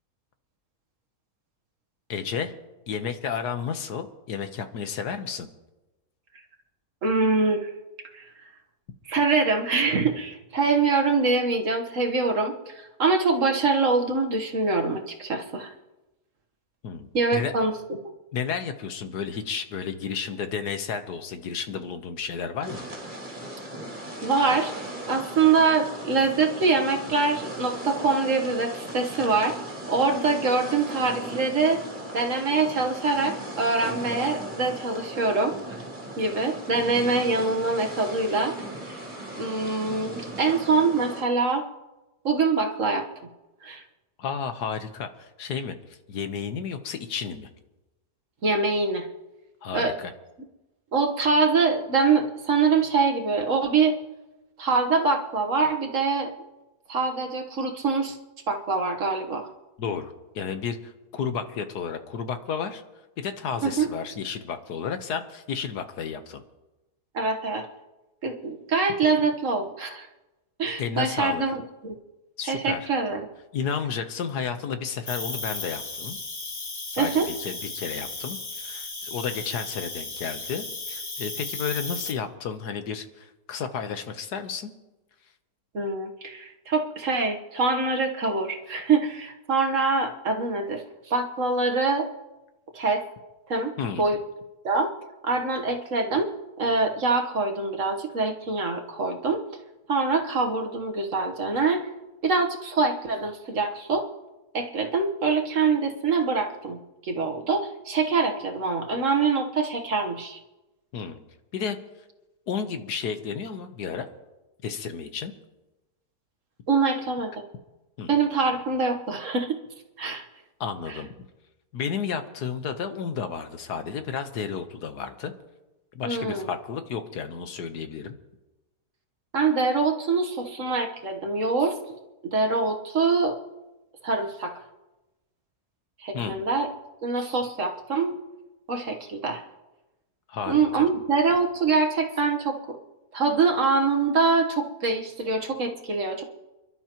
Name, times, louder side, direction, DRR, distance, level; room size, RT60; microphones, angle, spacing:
voice 1, 2.1-2.5 2.9-5.5 16.8-17.5 18.3-22.8 44.2-45.8 46.1-47.5 49.6-50.1 59.8-62.8 63.2-66.4 70.8-71.4 72.4-72.9 73.5-76.2 76.9-84.7 93.8-94.0 110.9-111.2 111.5-111.8 112.5-114.1 114.6-115.3 118.0-118.2 120.6-121.1 121.7-125.3 125.9-128.2 136.1-136.4 140.3-140.9, left 6 dB, 80° left, 8 dB, 1.6 m, -32 dB
voice 2, 7.0-7.7 8.1-8.3 9.0-15.7 17.1-17.7 24.2-24.7 25.1-29.6 29.9-31.8 32.1-35.8 36.2-38.5 38.8-39.0 39.4-41.6 42.2-43.1 43.6-43.8 48.4-49.1 49.7-49.9 50.9-54.0 54.6-56.3 56.9-58.2 58.5-59.5 63.6-63.9 67.1-67.7 68.2-70.1 70.6-71.9 72.4-73.3 77.0-77.3 85.7-92.1 92.7-93.0 93.5-94.2 94.6-94.9 95.2-96.3 96.6-99.4 99.9-101.9 102.2-104.1 104.5-110.4 116.7-117.4 118.1-119.6 120.0-120.2 120.9-121.0 126.0-126.5 129.3-131.8 132.2-133.4 134.0-134.5 136.0-136.7 137.0-138.2 138.7-139.4 140.5-142.8 143.1-146.2, right 4 dB, 55° right, 4 dB, 1.5 m, -24 dB
sound 1, 22.6-41.2, right 1 dB, 30° right, 2.7 m, -37 dB
Cricket, 75.1-82.1, left 3 dB, 25° left, 1.1 m, -35 dB
29.0 x 12.0 x 3.0 m, 1.1 s
omnidirectional pair, 1.7 m